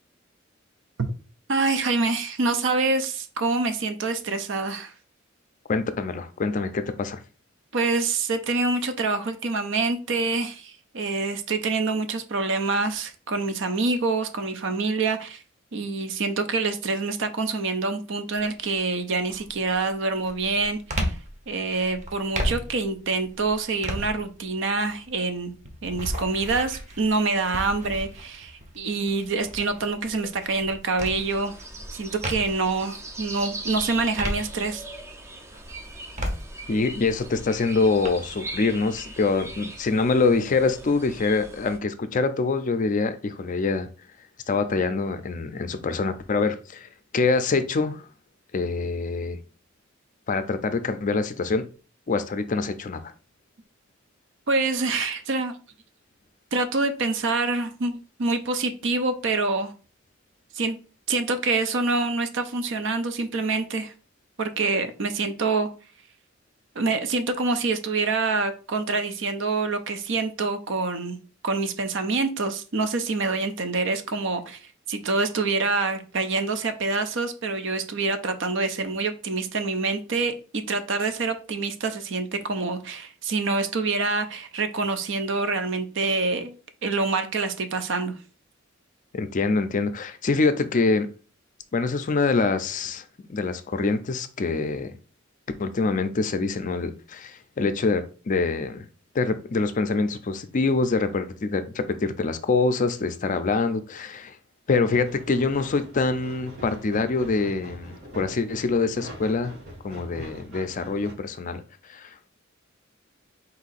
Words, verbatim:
Ay, Jaime, no sabes cómo me siento estresada. Cuéntamelo, cuéntame qué te pasa. Pues he tenido mucho trabajo últimamente, eh, estoy teniendo muchos problemas con mis amigos, con mi familia y siento que el estrés me está consumiendo a un punto en el que ya ni siquiera duermo bien. Eh, por mucho que intento seguir una rutina en, en mis comidas, no me da hambre y estoy notando que se me está cayendo el cabello. Siento que no, no, no sé manejar mi estrés. Y, y eso te está haciendo sufrir, ¿no? Si, digo, si no me lo dijeras tú, dijera, aunque escuchara tu voz, yo diría, híjole, ella está batallando en, en su persona. Pero a ver, ¿qué has hecho eh, para tratar de cambiar la situación? ¿O hasta ahorita no has hecho nada? Pues tra- trato de pensar muy positivo, pero sien- siento que eso no, no está funcionando simplemente porque me siento, me siento como si estuviera contradiciendo lo que siento con, con mis pensamientos. No sé si me doy a entender, es como si todo estuviera cayéndose a pedazos, pero yo estuviera tratando de ser muy optimista en mi mente y tratar de ser optimista se siente como si no estuviera reconociendo realmente lo mal que la estoy pasando. Entiendo, entiendo. Sí, fíjate que, bueno, esa es una de las, de las corrientes que, que últimamente se dice, ¿no? El, el hecho de, de, de re- de los pensamientos positivos, de repetir, de repetirte las cosas, de estar hablando. Pero fíjate que yo no soy tan partidario de, por así decirlo, de esa escuela como de, de desarrollo personal.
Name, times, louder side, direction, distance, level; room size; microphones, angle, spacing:
voice 1, 1.5-4.9 7.7-15.4 15.7-21.2 21.5-25.5 25.8-31.5 31.9-34.8 54.5-55.6 56.5-59.7 60.5-60.8 61.1-63.9 64.4-65.7 66.8-71.2 71.4-86.5 86.8-88.2, right 3 dB, 65° right, 0.6 m, -26 dB
voice 2, 5.7-7.2 36.7-43.9 44.5-48.0 48.5-49.4 50.3-51.7 52.1-53.0 89.1-91.1 91.7-93.0 93.3-94.9 95.6-98.9 99.1-104.4 104.7-109.5 109.8-112.3, left 3 dB, 40° left, 0.4 m, -25 dB
sound 1, 18.4-18.8 19.3-32.8 33.2-35.1 35.5-38.1, equal, 35° right, 0.9 m, -35 dB
sound 2, 31.0-41.8, right 2 dB, 15° right, 0.5 m, -40 dB
sound 3, 104.8-111.1, equal, 85° right, 2.2 m, -43 dB
4.1 x 2.7 x 4.0 m
head